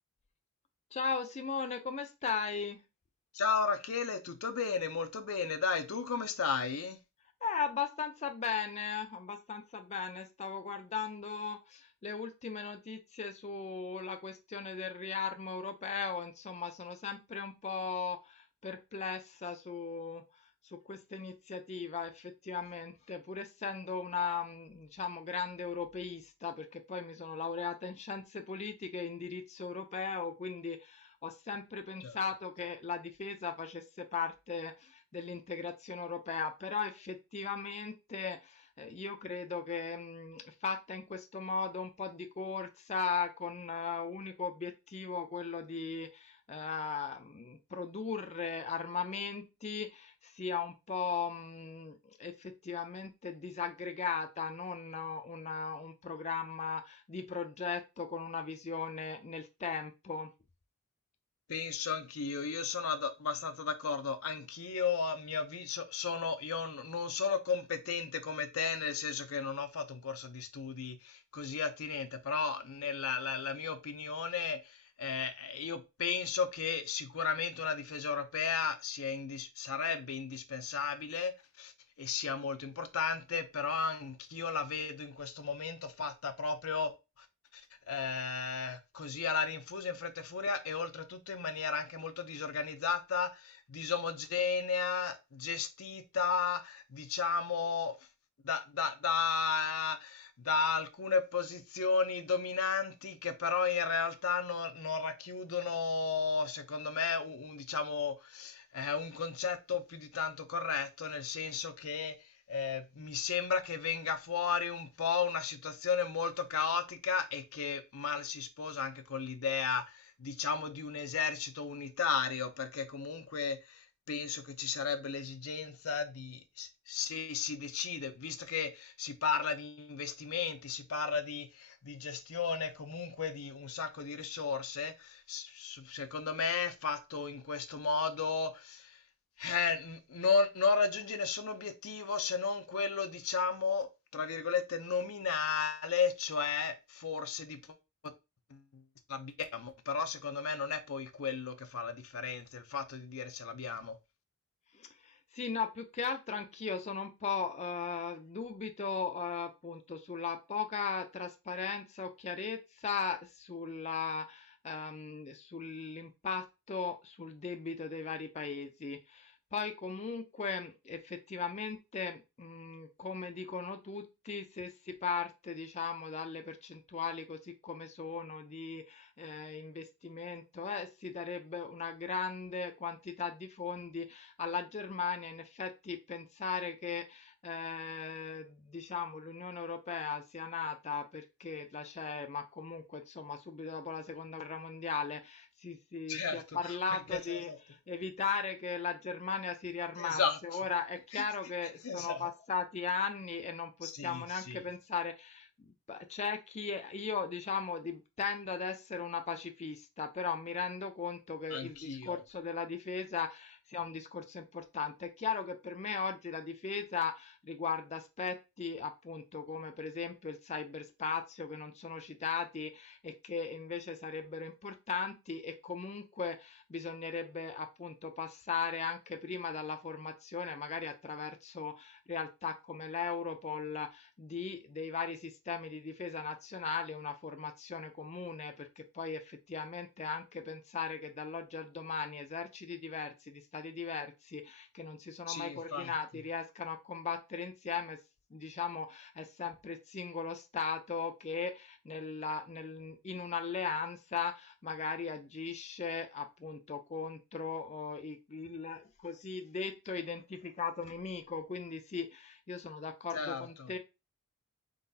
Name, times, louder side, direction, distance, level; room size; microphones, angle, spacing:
voice 1, 0.9-2.8 7.4-20.2 20.7-60.3 154.7-197.5 197.9-248.0 248.3-263.8, left 6 dB, 30° left, 0.4 m, -38 dB
voice 2, 3.3-7.0 32.0-32.2 61.5-81.3 81.6-81.7 82.0-86.9 87.2-87.3 87.5-87.6 87.9-97.9 98.4-112.1 112.5-139.0 139.4-147.6 148.5-148.6 149.1-154.0 196.1-197.6 200.0-200.4 201.1-201.2 201.8-202.2 203.8-204.6 211.5-212.2 245.3-245.9 263.1-263.7, left 6 dB, 85° left, 0.6 m, -34 dB
3.9 x 3.8 x 2.7 m
head